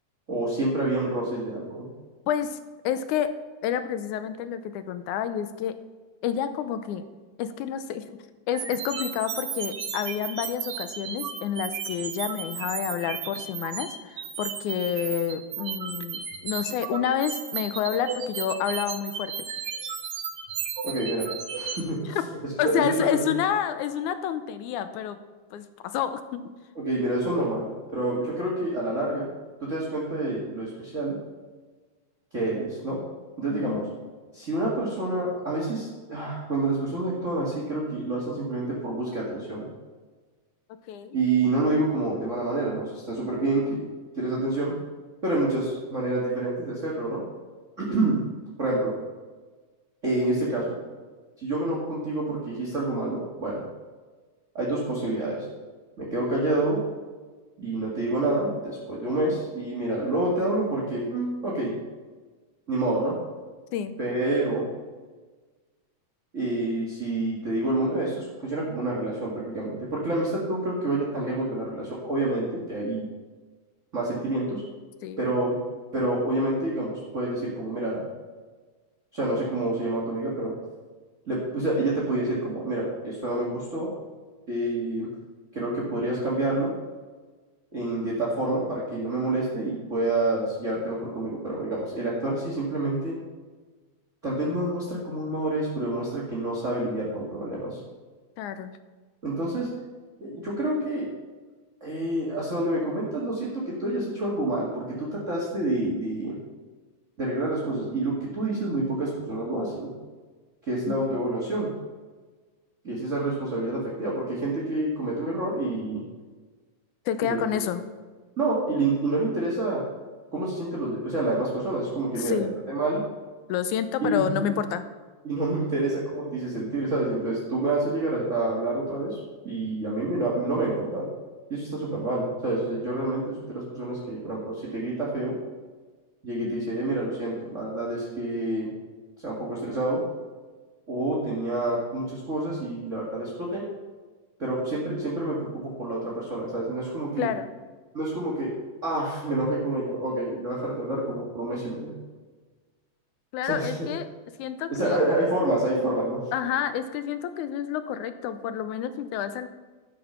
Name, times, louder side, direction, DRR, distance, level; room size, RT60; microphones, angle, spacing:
voice 1, 0.3-1.9 20.8-22.2 22.6-23.2 26.8-29.3 29.6-31.2 32.3-33.0 33.4-33.8 34.3-39.7 41.1-43.9 44.2-44.8 45.2-47.2 47.8-48.2 48.6-48.9 50.0-50.8 51.4-53.6 54.5-55.5 56.0-56.8 57.6-61.8 62.7-63.2 64.0-64.7 66.3-73.0 73.9-74.6 75.2-75.6 75.9-78.0 79.1-80.5 81.3-83.9 84.5-85.1 85.5-86.7 87.7-93.2 94.2-97.8 99.2-99.7 100.2-101.0 101.8-106.4 107.2-109.9 110.7-111.7 112.8-116.0 117.2-117.4 118.4-119.8 120.3-122.4 122.7-123.0 124.0-124.5 125.2-129.2 129.4-131.1 131.5-135.3 136.2-138.7 139.2-140.0 140.9-143.6 144.4-147.3 147.9-148.5 148.8-151.9 153.4-153.9 154.7-156.2, right 2 dB, 25° right, -5 dB, 2.0 m, -28 dB
voice 2, 2.3-2.6 2.8-3.3 3.6-5.8 6.2-7.1 7.4-8.2 8.5-19.3 22.1-22.2 22.6-25.2 25.5-26.4 33.5-33.9 40.9-41.2 63.7-64.0 75.0-75.3 98.4-98.7 110.9-111.0 117.1-117.8 122.2-122.5 123.5-124.9 136.4-136.7 147.2-147.5 153.3-154.1 154.4-155.0 156.3-159.5, left 9 dB, 80° left, 11 dB, 2.0 m, -29 dB
sound 1, 8.5-21.8, right 7 dB, 60° right, 1.7 m, -34 dB
12.5 x 7.0 x 5.7 m, 1.3 s
omnidirectional pair, 3.7 m